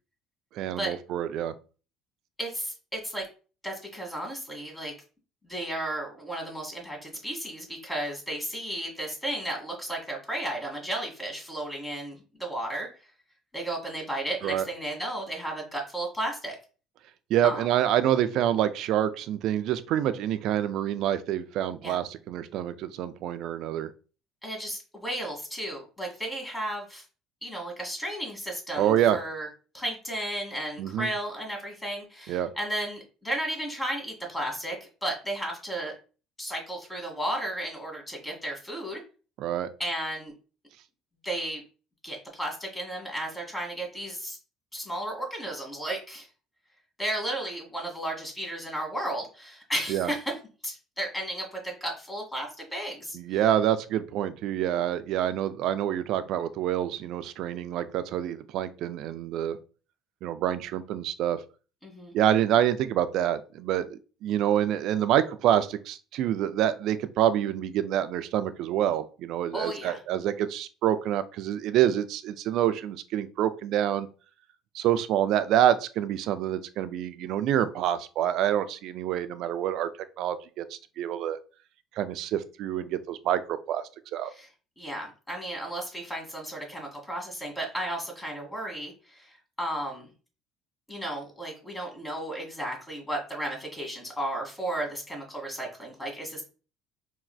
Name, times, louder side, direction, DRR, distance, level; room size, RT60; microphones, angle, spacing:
voice 1, 0.5-1.5 14.4-14.6 17.3-23.9 28.8-29.2 30.8-31.1 32.3-32.5 39.4-39.7 49.9-50.1 53.1-59.6 60.2-61.4 62.1-74.1 74.7-79.9 80.2-81.4 82.0-84.3, right 11 dB, 55° right, 13 dB, 0.3 m, -27 dB
voice 2, 2.4-3.3 3.6-4.9 5.4-12.9 13.5-16.6 17.4-17.6 21.8-22.0 24.4-27.0 27.4-29.5 29.7-35.9 36.4-39.0 39.8-40.3 41.2-41.6 42.0-44.4 44.7-46.3 47.0-50.3 50.6-53.2 61.8-62.2 69.5-70.0 84.3-84.5 84.8-90.1 90.9-96.4, right 1 dB, 15° left, 0 dB, 1.8 m, -34 dB
4.6 x 3.2 x 2.2 m, 0.35 s
figure-of-eight pair, 60°, 0 cm